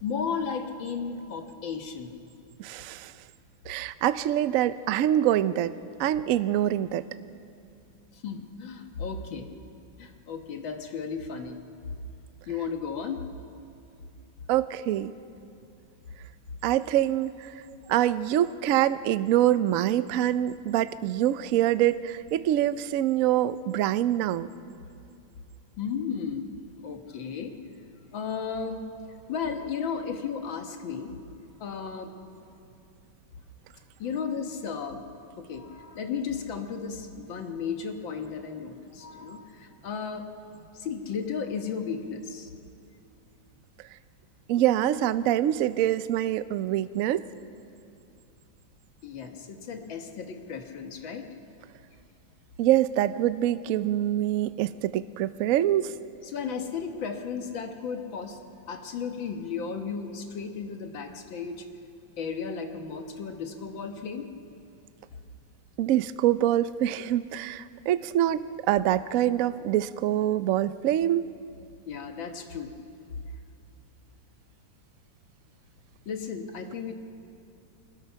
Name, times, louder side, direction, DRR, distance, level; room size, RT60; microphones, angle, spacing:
voice 1, 0.0-2.2 8.1-9.5 10.0-11.6 12.5-13.2 25.8-26.5 26.8-27.6 28.1-28.8 29.3-31.1 31.6-32.1 34.0-35.0 35.4-40.3 40.7-42.5 49.0-51.3 56.2-58.4 58.7-61.6 62.2-64.3 71.9-72.7 76.1-76.9, left 6 dB, 75° left, 5 dB, 2.1 m, -34 dB
voice 2, 2.6-3.1 3.7-5.7 6.0-7.0 14.5-15.1 16.6-17.5 17.9-24.5 44.5-47.2 52.6-55.9 65.8-71.3, right 12 dB, 85° right, 14 dB, 0.7 m, -25 dB
25.0 x 20.0 x 5.7 m, 2.5 s
omnidirectional pair, 2.1 m